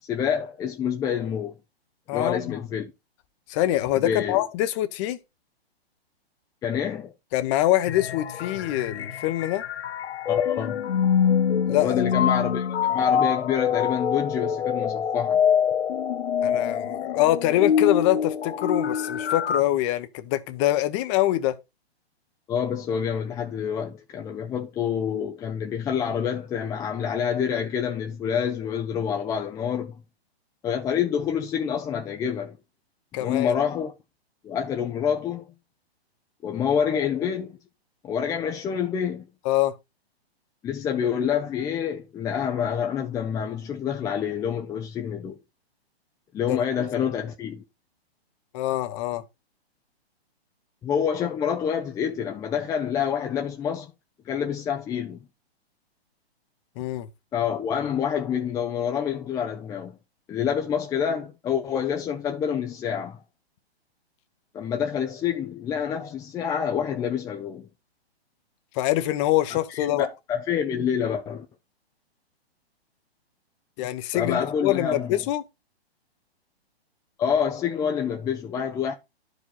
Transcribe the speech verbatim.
سباق اسمه سباق الموت، اللي هو على اسم اه الفيلم. ثانية، هو ده كان معاه ب- واحد اسود فيه؟ كان ايه؟ كان معاه واحد اسود فيه الفيلم ده؟ اه، الواد لا. اللي كان معاه عربيه كان معاه عربيه كبيره تقريبا دوج، بس كانت مصفحه. انا اه تقريبا كده بدأت افتكره، بس مش فاكره قوي يعني. ك- ده ده قديم قوي ده. اه بس هو جامد لحد دلوقتي. كانوا بيحطوا، كان بيخلي العربيات عامله عليها درع كده من الفولاذ ويقعدوا يضربوا على بعض نار. هي طريقه دخول السجن اصلا هتعجبك. ان هم كمان. راحوا وقتلوا مراته، وما هو رجع البيت، هو راجع من الشغل البيت، اه لسه بيقول لها في ايه، لقاها ما- غرقانه في دمها من الشرطه داخله عليه، اللي هم بتوع السجن دول، اللي يا هم ايه نهار دخلوه اسود. تدفين. اه اه هو شاف مراته وهي بتتقتل، لما دخل لقى واحد لابس ماسك وكان لابس ساعه في ايده. امم ف- وقام واحد من من وراه مديله على دماغه. اللي لابس ماسك ده هو هو اساسا خد باله من الساعه. لما دخل السجن لقى نفس الساعه واحد لابسها جوه. فعرف ان هو الشخص ده ففهم بقى. بقى ففهم الليله بقى. يعني السجن فبقى هو اللي كل هم، ملبسه؟ اه السجن هو اللي ملبسه. واحد واحد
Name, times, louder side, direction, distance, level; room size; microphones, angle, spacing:
voice 1, 0.1-1.6 2.1-2.9 4.0-4.4 6.6-7.1 10.3-10.8 11.8-15.4 22.5-30.0 30.6-32.6 33.1-33.9 34.4-35.4 36.4-37.6 38.0-39.3 40.6-45.4 46.3-47.6 50.8-53.9 54.3-55.2 57.3-59.9 60.3-63.2 64.5-67.7 69.7-71.5 74.1-75.2 77.2-78.9, left 8 dB, 10° left, 0.6 m, -27 dB
voice 2, 2.1-2.6 3.5-5.2 7.3-9.6 11.7-12.0 16.4-21.6 33.1-33.5 39.4-39.7 46.5-46.6 48.5-49.2 56.8-57.1 68.7-70.1 73.8-75.4, left 14 dB, 30° left, 0.9 m, -24 dB
sound 1, 7.8-19.6, left 8 dB, 80° left, 0.6 m, -25 dB
11.0 x 5.0 x 4.1 m
hypercardioid pair, 135°, 32 cm